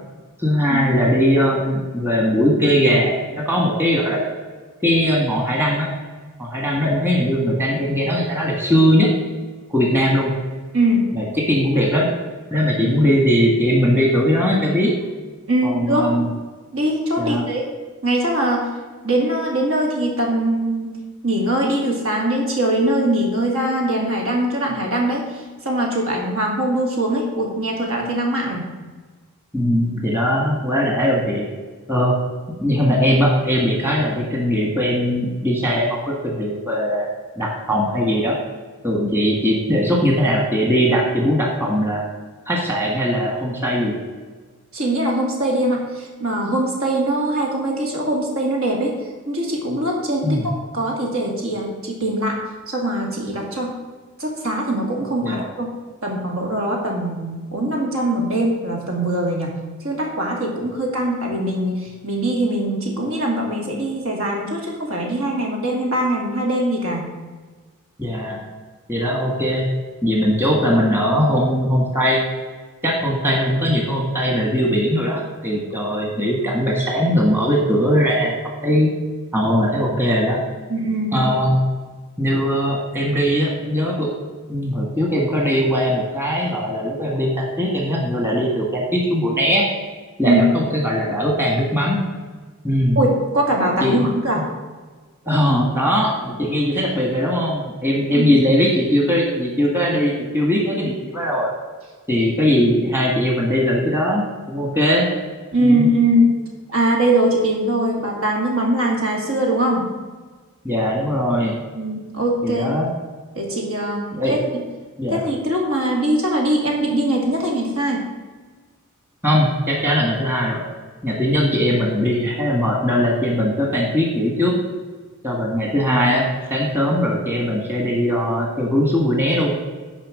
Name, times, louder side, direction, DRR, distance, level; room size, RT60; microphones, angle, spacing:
voice 1, 0.4-4.2 4.8-5.9 6.4-9.1 9.7-10.3 11.1-12.1 12.5-14.9 15.6-16.3 17.2-17.5 29.5-31.5 31.9-32.1 32.6-37.1 37.4-38.3 38.8-42.0 42.5-43.9 50.2-50.5 55.2-55.4 68.0-68.4 68.9-69.7 70.0-72.2 72.8-78.9 79.3-80.4 81.1-81.6 82.2-84.1 84.5-89.6 90.2-92.0 92.6-93.0 93.8-94.1 95.2-101.5 102.1-105.1 105.6-105.9 110.6-111.5 112.4-112.9 114.1-114.4 115.0-115.2 119.2-120.6 121.0-124.5 125.2-129.5, equal, 10° right, -1 dB, 1.7 m, -20 dB
voice 2, 10.7-11.1 12.8-13.0 15.5-16.1 16.7-17.7 18.0-18.7 19.0-21.0 21.2-28.7 44.7-49.0 49.3-52.4 52.7-53.7 54.2-55.7 56.0-59.5 59.8-67.1 80.7-81.3 90.2-90.5 93.0-94.4 98.1-98.3 105.5-106.3 106.7-109.9 111.7-112.6 113.4-114.4 115.1-118.0, right 1 dB, 70° right, -1 dB, 2.4 m, -21 dB
10.5 x 5.4 x 6.4 m, 1.4 s
head